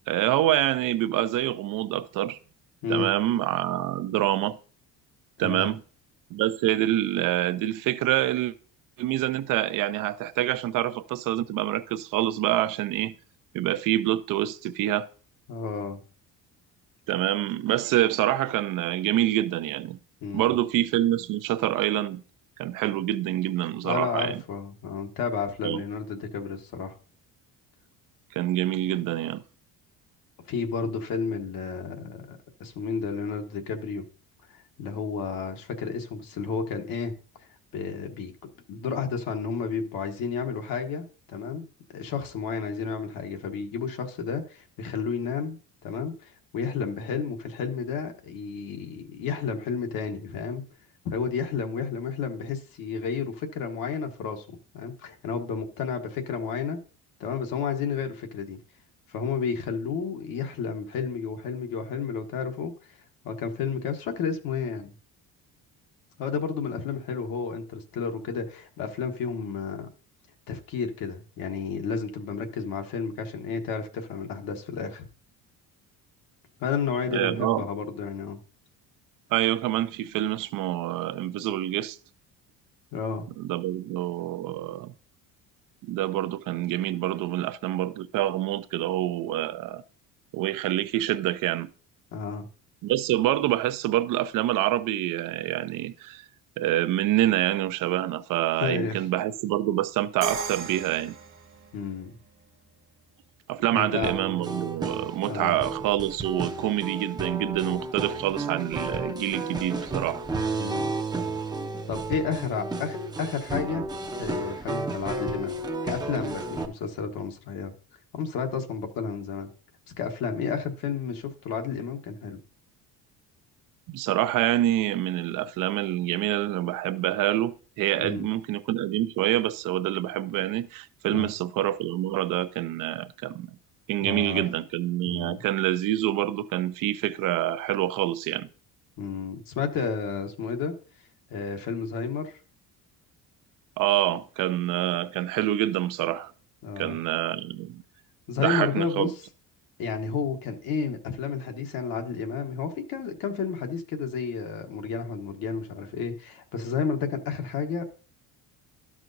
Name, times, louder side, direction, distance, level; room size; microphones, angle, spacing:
voice 1, 0.1-2.4 2.9-4.6 5.4-5.8 6.3-8.5 9.0-13.1 13.5-15.1 17.1-20.0 20.3-22.2 22.6-24.4 25.6-25.8 28.3-29.4 77.1-77.7 79.3-82.0 83.4-84.9 85.8-89.8 90.3-91.7 92.8-96.2 96.6-101.2 103.5-110.2 123.9-133.6 133.9-138.5 143.8-146.3 146.8-147.8 148.4-149.1, right 14 dB, 60° right, 0.6 m, -26 dB
voice 2, 5.4-5.7 15.5-16.0 20.2-20.6 23.8-26.9 30.5-34.0 34.5-37.1 37.7-38.3 38.7-41.7 41.9-50.6 51.0-56.8 57.2-58.6 59.1-63.0 63.2-64.9 66.2-69.9 70.5-75.1 76.6-78.4 82.9-83.3 92.1-92.5 98.6-99.0 101.7-102.1 103.7-104.1 105.2-105.6 110.5-110.9 111.9-113.8 114.2-115.6 115.8-117.7 118.1-119.5 120.0-122.4 128.0-128.3 131.1-131.3 134.0-134.4 135.0-135.4 139.0-140.7 141.3-142.4 146.6-147.0 148.3-149.1 149.8-157.8, left 6 dB, 65° left, 1.2 m, -31 dB
Crash cymbal, 100.2-102.1, right 5 dB, 40° right, 1.1 m, -35 dB
Gur Durge loop, 104.0-116.7, right 2 dB, 10° right, 0.6 m, -32 dB
12.5 x 6.1 x 2.6 m
cardioid pair, 130°, 36 cm